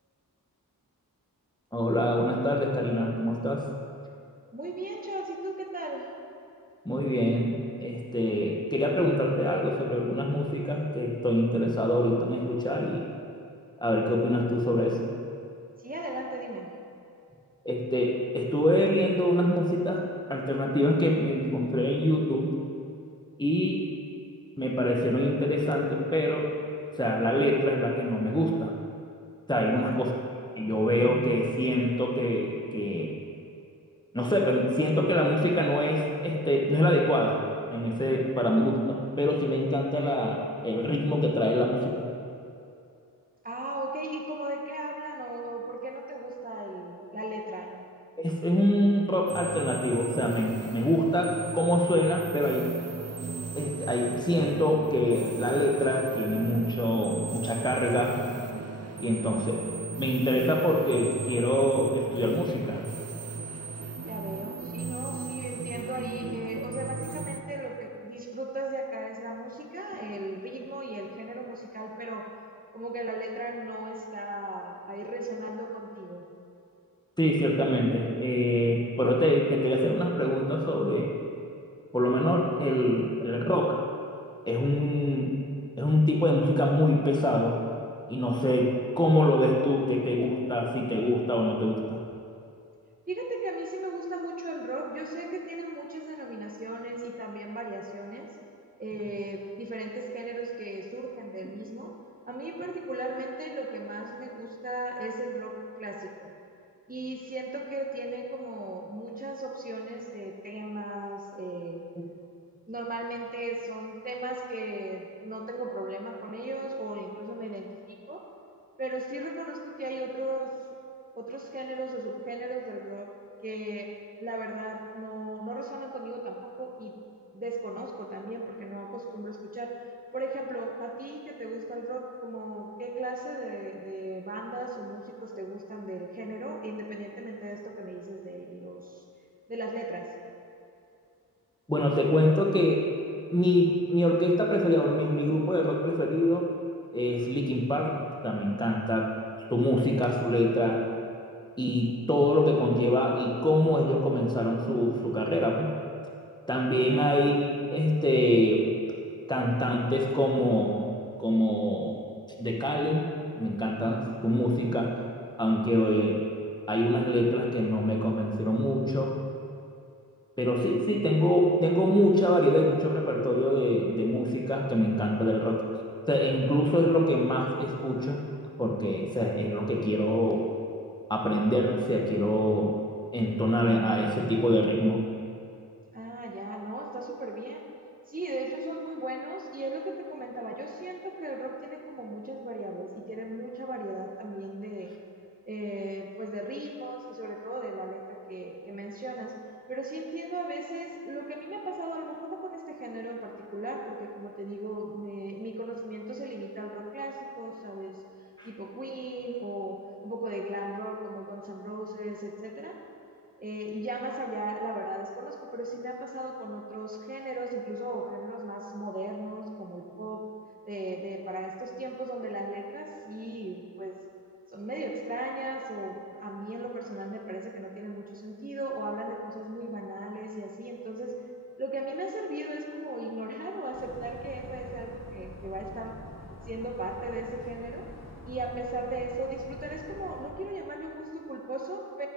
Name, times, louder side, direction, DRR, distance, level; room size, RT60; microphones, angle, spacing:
voice 1, 1.7-3.7 6.8-7.5 7.8-13.1 13.8-15.1 17.6-20.0 20.3-22.5 23.4-23.8 24.6-26.6 27.0-28.7 29.5-30.1 30.6-33.1 34.1-37.4 37.7-42.0 48.2-52.7 53.6-58.2 59.0-59.7 60.0-62.8 77.2-81.1 81.9-83.8 84.5-85.3 85.8-87.6 88.1-92.0 141.7-142.8 143.3-146.5 146.9-149.1 149.5-150.8 151.6-155.7 156.5-158.7 159.3-160.9 161.2-162.0 162.4-163.1 163.4-164.9 165.4-166.2 166.7-169.1 170.4-175.6 176.1-178.2 178.6-180.4 181.1-182.8 183.1-185.0 208.4-208.5, equal, 10° left, -1 dB, 1.3 m, -25 dB
voice 2, 4.5-6.1 15.8-16.7 29.7-30.1 43.4-47.9 59.1-59.5 64.1-72.3 72.7-76.3 93.1-98.3 98.8-101.9 102.3-106.3 106.9-111.8 112.7-118.3 118.8-120.5 121.1-123.1 123.4-123.9 124.2-126.9 127.3-139.0 139.5-140.1 149.8-149.9 156.9-157.1 185.9-187.7 188.1-194.9 195.4-199.3 199.7-208.0 208.4-212.8 213.4-220.3 220.6-224.0 224.5-231.2 231.6-236.0 236.5-237.9 238.3-242.1, right 1 dB, 20° right, 1 dB, 1.3 m, -36 dB
sound 1, 49.3-67.4, right 5 dB, 40° right, 0.6 m, -37 dB
sound 2, 233.7-240.9, left 1 dB, 40° left, 1.3 m, -46 dB
9.8 x 8.4 x 3.8 m, 2.5 s
wide cardioid pair, 45°, 38 cm